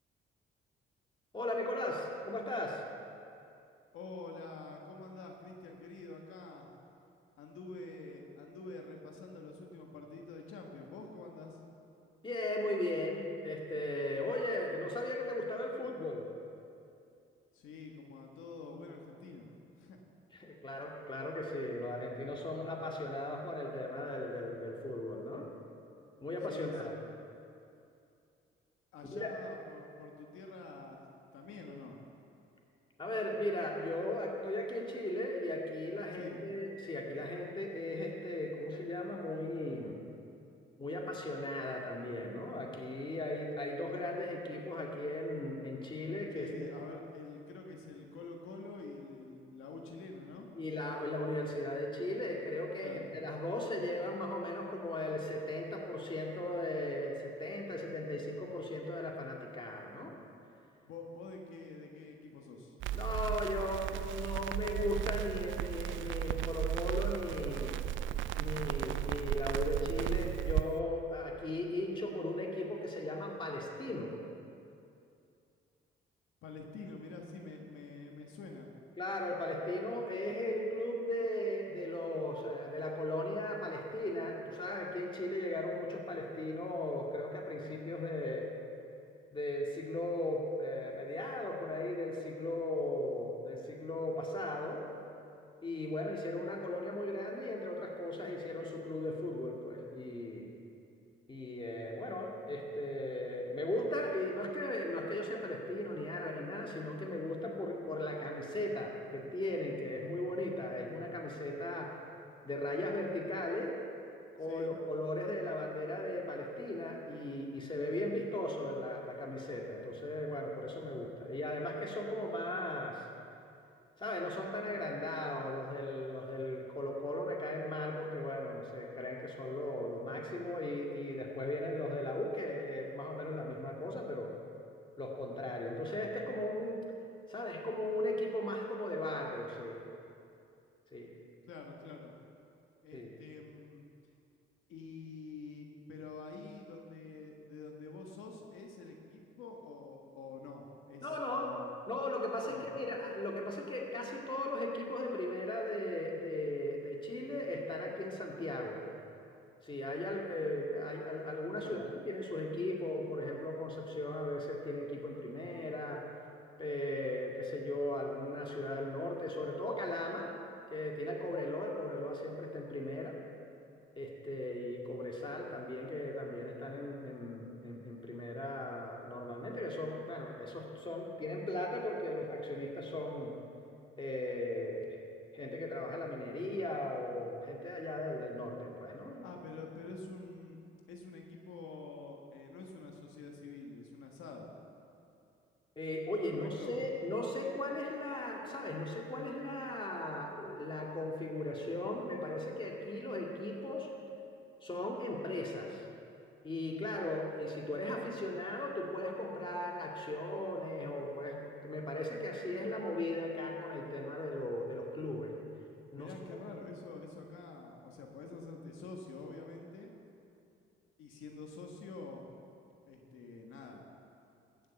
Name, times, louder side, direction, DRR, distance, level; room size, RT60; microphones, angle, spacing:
voice 1, 1.3-2.8 12.2-16.3 20.3-25.5 26.2-27.0 29.1-29.3 33.0-40.0 40.8-46.5 50.6-60.1 62.9-67.8 68.4-74.1 79.0-88.5 89.3-94.8 95.6-100.5 101.3-111.9 112.4-113.7 114.3-123.0 124.0-134.3 135.0-136.8 137.3-139.8 140.9-141.1 142.9-143.1 151.0-151.5 151.9-158.8 159.6-166.0 166.6-170.3 170.7-173.2 174.0-183.3 184.0-185.0 185.3-189.3 195.8-203.9 204.6-205.9 206.4-215.3 215.9-216.4, left 1 dB, 25° left, 0 dB, 2.3 m, -37 dB
voice 2, 3.9-6.7 7.4-11.6 17.5-19.5 19.8-20.0 26.5-26.9 28.9-31.1 31.3-32.0 36.1-36.3 46.3-50.5 52.8-53.1 60.8-62.8 76.4-78.7 114.4-114.8 141.5-142.1 142.8-143.9 144.7-151.7 152.5-152.6 161.6-161.8 189.2-190.6 190.9-194.5 196.3-196.7 215.9-219.9 221.0-222.3 222.9-223.8, left 3 dB, 85° left, 1 dB, 1.6 m, -47 dB
Crackle, 62.8-70.6, right 12 dB, 75° right, 0.4 m, -35 dB
15.0 x 6.5 x 8.2 m, 2.6 s
cardioid pair, 90°, 20 cm